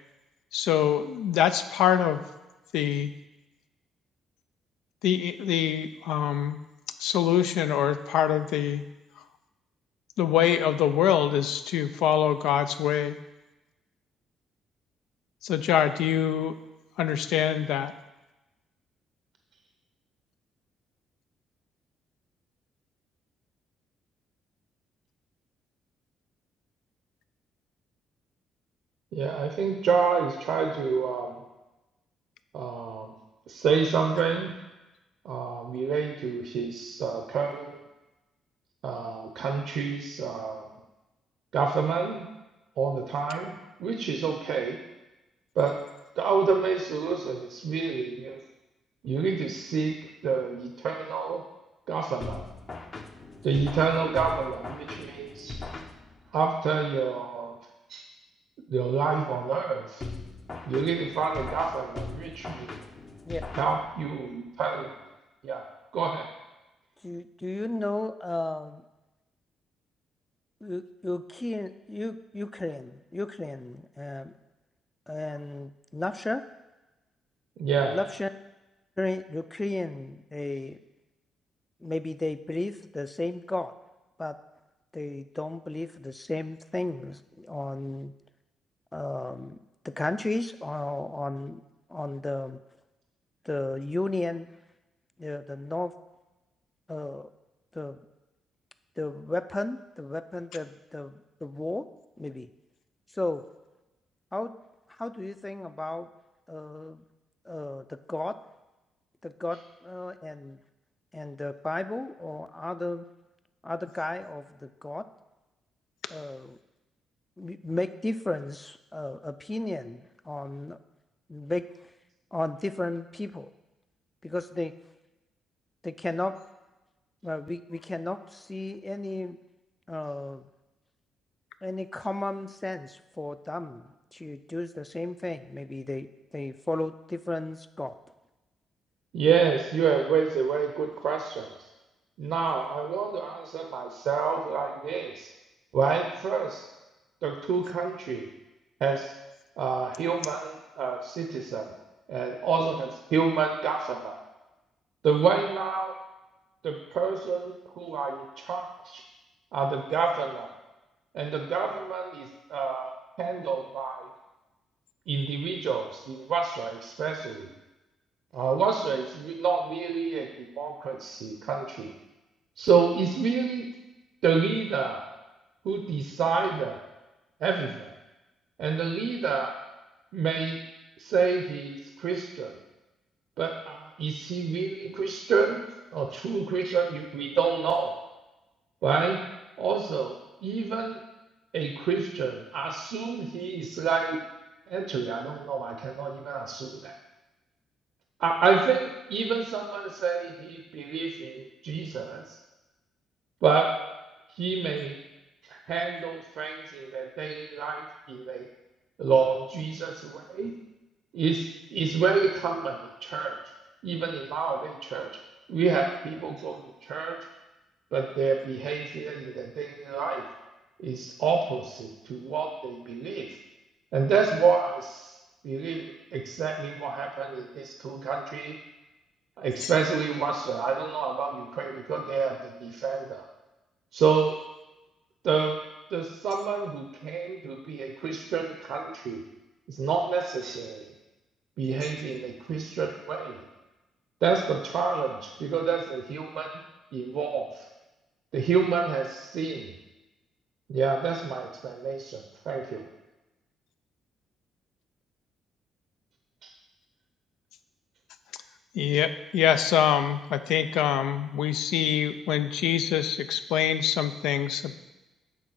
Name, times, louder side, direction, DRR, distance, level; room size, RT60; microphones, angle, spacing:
voice 1, 0.5-2.2 2.7-3.1 5.0-6.6 7.0-8.8 10.2-13.2 15.4-16.5 17.0-17.9 229.6-229.7 258.7-264.8, left 10 dB, 90° left, 11 dB, 0.4 m, -25 dB
voice 2, 29.1-31.4 32.5-33.1 33.5-34.5 35.2-37.8 38.8-40.7 41.5-42.3 42.8-44.8 45.6-45.7 46.2-48.4 49.0-50.0 50.2-51.4 51.9-52.4 53.4-55.6 56.3-57.6 57.9-58.1 58.7-60.0 60.7-62.8 63.6-64.9 65.4-65.6 65.9-66.3 77.6-77.9 139.1-141.5 142.2-145.3 145.7-146.6 147.2-148.3 148.8-149.1 149.6-151.7 152.1-154.2 155.0-155.9 156.6-159.0 159.5-160.5 161.1-164.1 165.1-167.5 168.3-171.9 172.6-173.7 174.2-175.1 175.6-176.8 177.4-177.9 178.6-179.5 180.1-180.6 181.0-182.6 183.4-185.6 185.9-188.0 188.8-189.2 189.6-190.2 190.4-191.0 191.5-194.2 194.7-196.9 198.2-202.4 203.4-203.7 204.3-205.0 205.5-208.5 209.0-210.6 211.1-213.4 213.8-215.1 215.5-217.2 217.9-220.2 220.8-223.4 223.9-225.2 225.4-228.6 229.4-233.2 233.9-234.3 235.2-235.6 235.9-239.2 239.7-240.9 241.6-243.4 244.2-246.5 246.9-247.7 248.3-249.7 250.7-252.9, right 5 dB, 75° right, 4 dB, 0.7 m, -28 dB
sound 1, 52.2-56.4 60.0-64.2, left 3 dB, 40° left, 0.8 m, -40 dB
voice 3, 67.0-68.8 70.6-74.3 75.1-76.4 77.8-78.3 79.0-80.8 81.8-83.7 84.2-84.3 84.9-88.1 88.9-89.6 89.8-91.6 91.9-92.6 93.4-94.5 95.2-95.9 96.9-97.3 97.7-98.1 99.0-101.8 102.2-102.5 103.1-103.4 104.3-104.5 105.0-106.1 106.5-107.0 107.5-108.3 109.2-110.6 111.1-113.1 113.6-115.0 116.1-116.6 117.4-120.8 121.3-121.6 122.3-123.5 124.2-124.7 125.8-126.4 127.2-129.4 129.9-130.5 131.6-133.8 134.1-136.1 136.3-138.0, left 2 dB, 15° left, 12 dB, 0.4 m, -34 dB
8.1 x 3.6 x 6.3 m, 1.0 s
cardioid pair, 90°, 0 cm